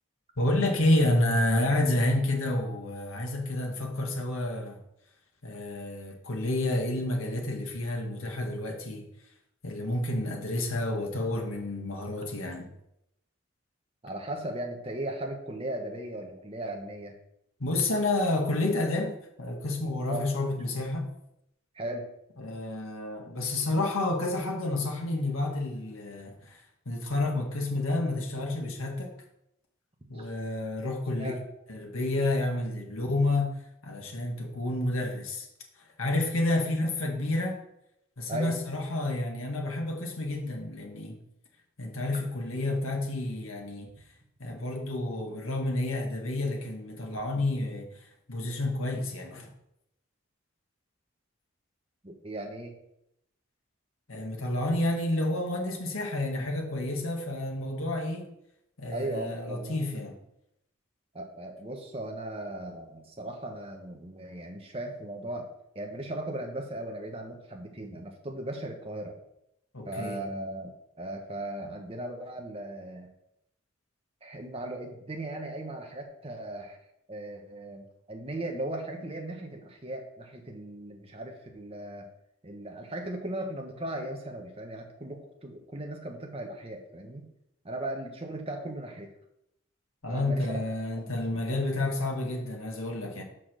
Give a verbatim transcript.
بقول لك ايه، انا قاعد زهقان كده وعايزك كده نفكر سوا. آه، كلية ايه المجالات اللي فيها المتاحة دلوقتي اللي ممكن ادرسها واطور من مهاراتي يعني. على حسب، يعني انت ايه حابب؟ كلية أدبية ولا كلية علمية؟ بص، انا كلية اداب، آه، قسم جغرافيا اه، شعبة مساحة. حلو. آه، بس الصراحة كذا حد نصحني اني بعد ال- ما تتخرج من القسم ده ما تشتغلش بشهادتك وروح كلية اشمعنى؟ تربية، يعمل دبلومة علشان تكون مدرس. عارف كده في لفة كبيرة. بس أنا ايوه. الصراحة يعني أنا بحب القسم جدا، لأني أنت عارف الكلية بتاعتي يعني. آه، برضو بالرغم إن هي أدبية لكن مطلعاني بوزيشن كويس يعني. يعني ايه؟ آه، مطلعاني يعني اللي هو مهندس مساحة، يعني حاجة كويسة، فالموضوع إيه، ايوه. آه هو لطيف يعني. بص، هو انا الصراحة انا م- يعني مش فاهم في موضوع، يعني ماليش علاقة بالهندسة قوي، انا بعيد عنكم حبتين، انا في طب بشري القاهرة. ف أوكي. آه، فعندنا بقى ال- المعلو... الدنيا يعني قايمة على حاجات آه، آه، علمية، اللي هو الحاجات اللي هي من ناحية الأحياء، ناحية ال- مش عارف ال... ال- الحاجات اللي كلنا كنا بنقراها أيام ثانوي، فاهم يعني؟ انت كل كل الناس كانت بتقرأ الأحياء، فاهمني؟ أنا بقى الشغل بتاعي كله ناحيتها، اه، فأنا انت ماليش علاقة انت بالهندسة. المجال بتاعك صعب جدا، عايز اقول لك يعني.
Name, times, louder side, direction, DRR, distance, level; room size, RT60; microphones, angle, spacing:
voice 1, 0.4-4.8 5.4-9.0 9.6-12.7 17.6-21.1 22.4-29.1 30.1-31.3 31.7-35.5 36.0-37.6 38.2-41.2 41.8-43.9 44.4-47.9 48.3-49.5 54.1-58.3 58.8-60.1 69.7-70.2 90.0-93.2, left 2 dB, 85° left, 2 dB, 1.8 m, -30 dB
voice 2, 14.0-17.1 20.1-20.3 21.7-22.0 30.1-30.3 31.2-31.4 38.3-38.5 52.0-52.7 58.9-59.8 61.1-65.5 65.7-69.2 69.8-73.1 74.2-76.8 77.1-82.1 82.4-87.3 87.6-89.1 90.1-90.6 91.0-91.4, right 1 dB, 30° right, 2 dB, 1.2 m, -37 dB
6.1 x 5.7 x 6.3 m, 0.79 s
head